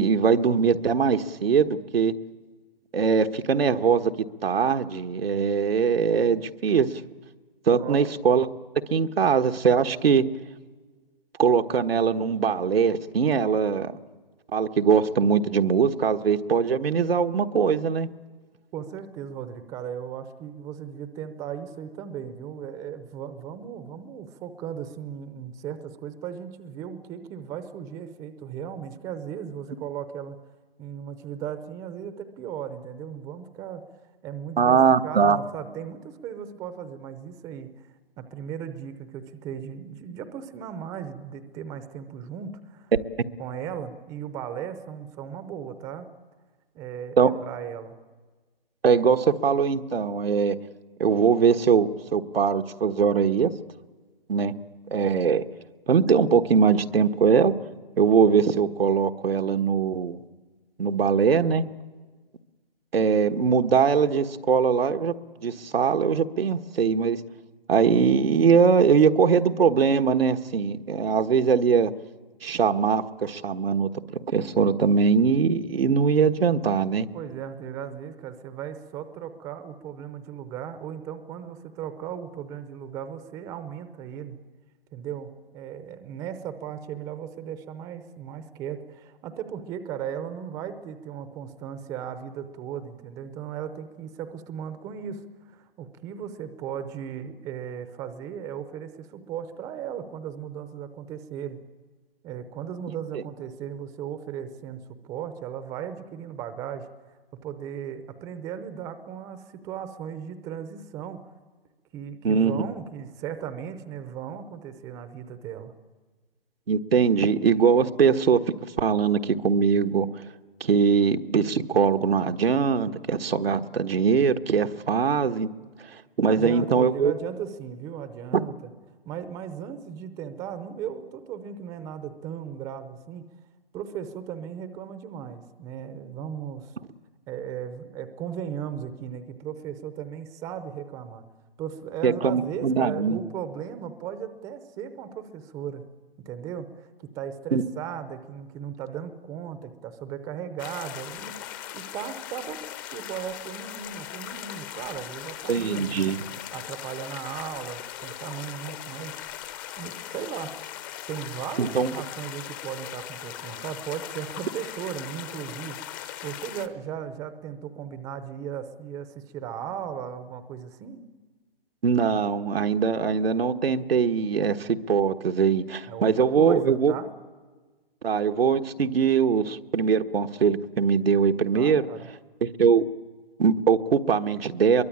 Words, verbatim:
e vai dormir até mais cedo, porque é, fica nervosa aqui tarde, é, é difícil, tanto na escola quanto aqui em casa. Você acha que colocando ela num balé, assim, ela fala que gosta muito de música, às vezes pode amenizar alguma coisa, né? Com certeza, Rodrigo. Cara, eu acho que você devia tentar isso aí também, viu? É, é, vamos, vamos focando assim em certas coisas para a gente ver o que, que vai surgir efeito realmente, porque às vezes você coloca ela em uma atividade assim, às vezes até pior, entendeu? Não vamos ficar, é muito ah, complicado, tá. Sabe? Tem muitas coisas que você pode fazer, mas isso aí, a primeira dica que eu te dei de, de, de aproximar mais, de ter mais tempo junto com ela, e o balé são, são uma boa, tá? É, então, é para ela. É igual você falou, então, é, eu vou ver se eu, se eu paro de fazer hora extra, né? É, para me ter um pouquinho mais de tempo com ela, eu vou ver se eu coloco ela no, no balé, né? É, mudar ela de escola lá, eu já, de sala, eu já pensei, mas aí ia, eu ia correr do problema, né? Assim, às vezes ela ia chamar, ficar chamando outra professora também e, e não ia adiantar, né? Pois é, às vezes, cara, você vai só trocar o problema de lugar, ou então quando você trocar o problema de lugar, você aumenta ele, entendeu? É, nessa parte é melhor você deixar mais, mais quieto, até porque, cara, ela não vai ter, ter uma constância a vida toda, entendeu? Então ela tem que ir se acostumando com isso. O que você pode é, fazer é oferecer suporte para ela quando as mudanças acontecerem. É, quando as mudanças acontecerem, você oferecendo suporte, ela vai adquirindo bagagem para poder aprender a lidar com as situações de transição que, que uhum. vão, que certamente, né, vão acontecer na vida dela. Entendi. Igual as pessoas ficam falando aqui comigo que psicólogo não adianta, que é só gastar dinheiro, que é fase, mas aí então eu... Adianta sim, viu? Adianta. Mas, mas antes de tentar, eu estou vendo que não é nada tão grave assim, professor também reclama demais, né? Vamos, é, é, convenhamos aqui, né, que professor também sabe reclamar. Prof, é, às vezes, cara, o problema pode até ser com a professora, entendeu? Que está estressada, que, que não está dando conta, que está sobrecarregada, e está tá, tipo, cara, entendi. Atrapalhando a aula, pensando muito, mas sei lá, tem várias então, ações que podem estar acontecendo, sabe? Pode ser professora, inclusive. Você já, já, já tentou combinar de ir, ir assistir a aula, alguma coisa assim? Não, ainda, ainda não tentei essa hipótese aí, é mas eu vou, coisa, eu vou, tá? tá, eu vou seguir os primeiros conselhos que você me deu aí primeiro, ah, tá. Eu ocupo a mente dela.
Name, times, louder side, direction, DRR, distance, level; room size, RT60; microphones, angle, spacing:
voice 1, 0.0-2.1 2.9-4.1 4.4-7.0 7.7-8.5 8.9-10.3 11.4-13.9 14.5-18.1 34.6-35.4 47.2-47.3 48.8-50.6 51.0-53.5 54.3-54.5 54.9-55.4 55.9-57.5 58.0-60.2 60.8-61.6 62.9-65.1 65.4-67.2 67.7-71.9 72.4-77.1 112.2-112.7 116.7-120.1 120.6-125.5 126.2-127.1 128.3-128.4 142.0-143.2 147.5-147.6 155.5-156.2 161.6-161.9 171.8-176.9 178.0-181.8 182.4-182.8 183.4-184.8, right 6 dB, 90° right, 6 dB, 1.3 m, -21 dB
voice 2, 18.7-30.4 30.8-33.8 34.2-37.8 38.2-42.9 43.4-46.1 46.7-47.9 77.1-84.4 84.9-101.6 102.2-106.9 107.4-111.3 111.9-115.7 126.3-128.7 129.0-133.3 133.7-136.8 137.3-141.2 141.6-145.9 146.2-151.4 151.7-152.6 152.9-156.0 156.5-159.1 159.8-160.5 161.1-171.0 175.9-177.1 181.5-182.1, right 9 dB, 10° right, 11 dB, 0.7 m, -36 dB
sound 1, 150.6-166.7, left 11 dB, 20° left, 0.8 m, -39 dB
23.0 x 22.5 x 8.7 m, 1.4 s
hypercardioid pair, 155°, 29 cm